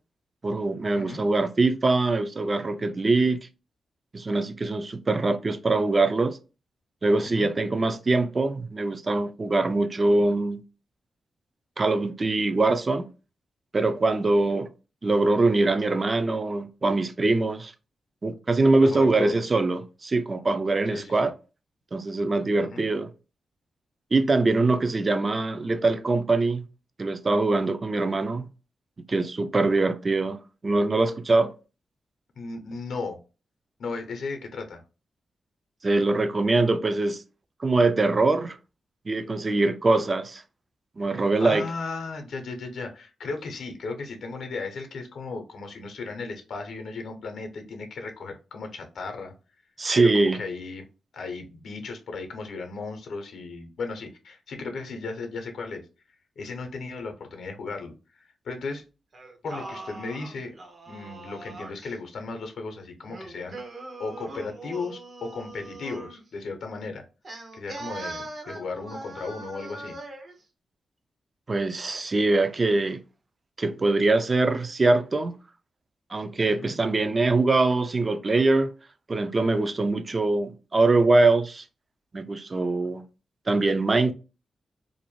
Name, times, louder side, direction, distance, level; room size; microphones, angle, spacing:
voice 1, 0.4-3.4 4.1-6.4 7.0-10.6 11.8-13.0 13.7-14.7 15.0-17.7 18.2-21.3 21.9-23.1 24.1-26.6 27.0-28.5 29.1-31.5 35.8-37.2 37.6-38.6 39.1-40.4 41.0-41.6 49.8-50.4 71.5-73.0 73.6-75.3 76.1-78.7 79.1-81.6 82.1-83.0 83.5-84.1, right 3 dB, 40° right, 0.3 m, -23 dB
voice 2, 18.8-19.5 20.9-21.2 22.6-22.9 32.4-33.2 33.8-34.8 41.1-49.3 50.0-50.9 51.1-55.9 56.4-58.8 59.4-60.5 60.9-63.6 64.0-67.0 67.5-70.0 76.5-76.8, left 3 dB, 80° left, 0.6 m, -36 dB
Singing, 59.1-61.9 63.0-66.2 67.2-70.3, right 2 dB, 55° right, 0.7 m, -41 dB
2.5 x 2.0 x 3.0 m
cardioid pair, 75°, 0 cm